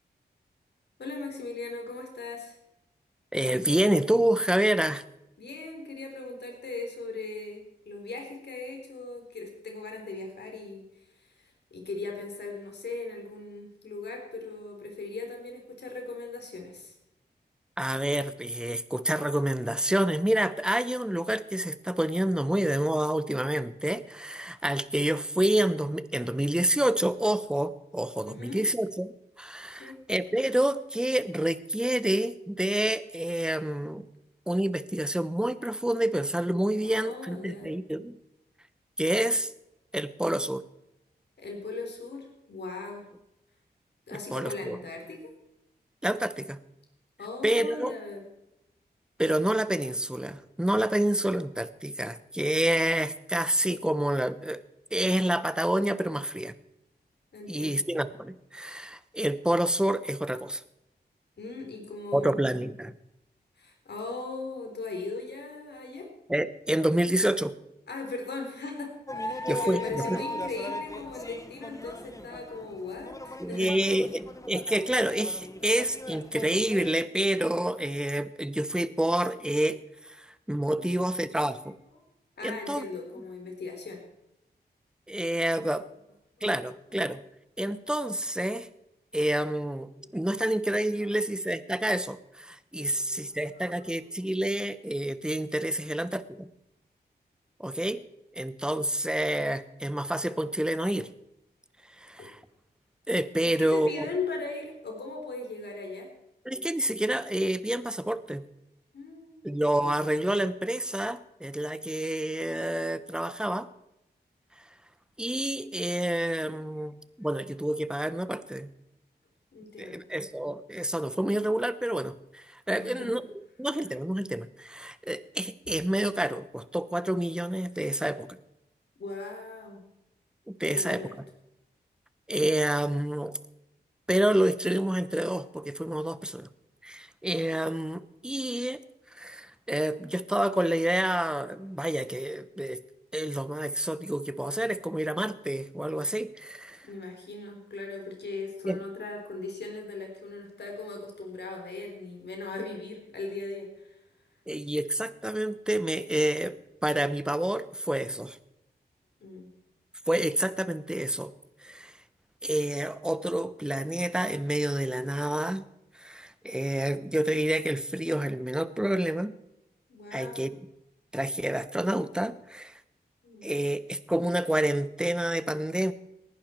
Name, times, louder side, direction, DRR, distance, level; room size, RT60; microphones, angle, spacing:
voice 1, 1.0-2.6 5.4-10.8 11.2-17.0 28.3-28.6 29.8-30.0 36.8-37.7 41.4-43.0 44.1-45.3 47.2-48.3 57.3-57.8 61.4-62.4 63.6-66.1 67.9-73.7 80.8-80.9 82.4-84.0 92.8-93.9 102.2-102.3 103.4-106.1 108.9-109.5 116.4-116.5 119.5-120.0 122.7-123.1 129.0-129.8 130.7-131.1 146.9-154.0 159.2-159.5 169.9-170.5 173.2-173.5, left 3 dB, 75° left, 2 dB, 3.9 m, -39 dB
voice 2, 3.3-5.0 17.8-29.1 29.4-34.0 34.5-38.2 39.0-39.5 39.9-40.6 44.1-44.8 46.0-46.6 47.4-47.9 49.2-54.6 54.9-56.5 57.5-60.6 62.1-62.9 66.3-67.5 69.5-70.2 73.4-81.7 82.4-82.9 85.1-85.8 86.4-87.2 87.6-88.7 89.1-96.5 97.6-98.0 98.3-101.1 102.0-102.4 103.1-104.1 106.4-108.4 109.4-113.7 114.6-114.7 115.2-118.7 119.8-123.2 123.6-128.3 130.5-131.0 132.3-133.4 134.1-136.5 136.8-138.8 139.1-142.8 143.1-146.9 148.6-148.8 154.5-156.5 156.8-158.4 160.1-161.3 161.6-161.9 162.4-165.6 165.9-169.3 170.1-170.5 171.1-172.7 173.4-175.9, right 1 dB, 5° right, 14 dB, 0.9 m, -28 dB
sound 1, 69.1-76.9, left 1 dB, 20° left, 1.4 m, -38 dB
19.0 x 11.5 x 4.5 m, 0.86 s
cardioid pair, 70°, 18 cm